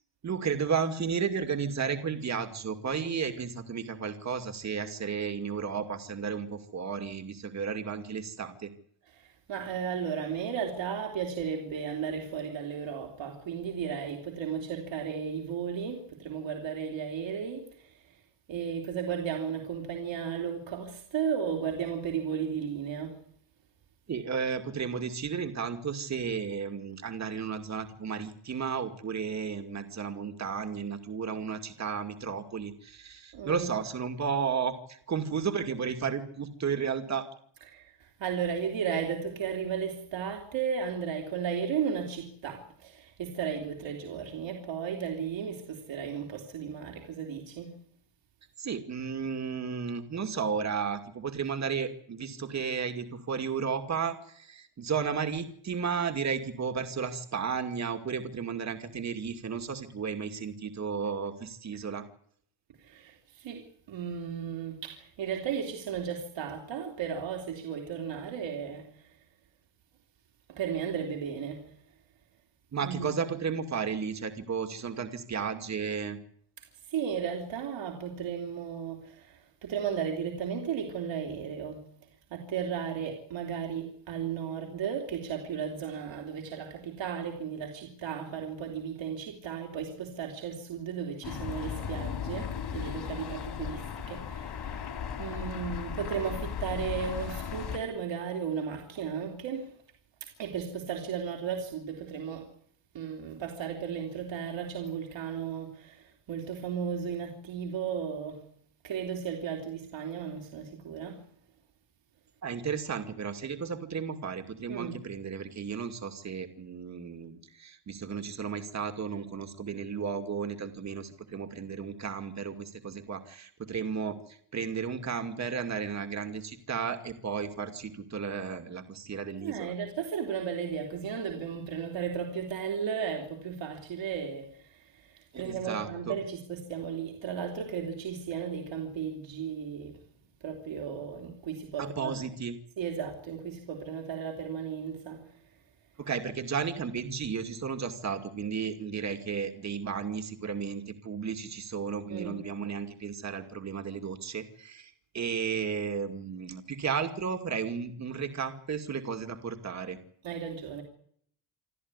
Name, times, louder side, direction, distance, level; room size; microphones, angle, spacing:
voice 1, 0.2-8.7 24.1-37.2 48.6-62.0 72.7-76.2 112.4-124.2 124.5-129.7 135.3-136.2 141.8-142.6 146.0-160.0, right 6 dB, 35° right, 2.4 m, -33 dB
voice 2, 9.1-18.2 18.5-23.2 33.3-33.7 37.7-47.8 62.8-69.1 70.5-71.7 72.8-73.1 76.9-81.9 82.3-94.9 95.2-99.7 100.2-102.5 102.9-108.4 108.8-111.2 114.7-115.0 129.4-140.0 140.4-142.2 142.8-145.4 152.1-152.4 160.2-160.8, right 7 dB, 65° right, 3.5 m, -35 dB
sound 1, 91.2-97.8, left 8 dB, 55° left, 4.1 m, -36 dB
27.0 x 13.5 x 9.7 m
cardioid pair, 150°, 48 cm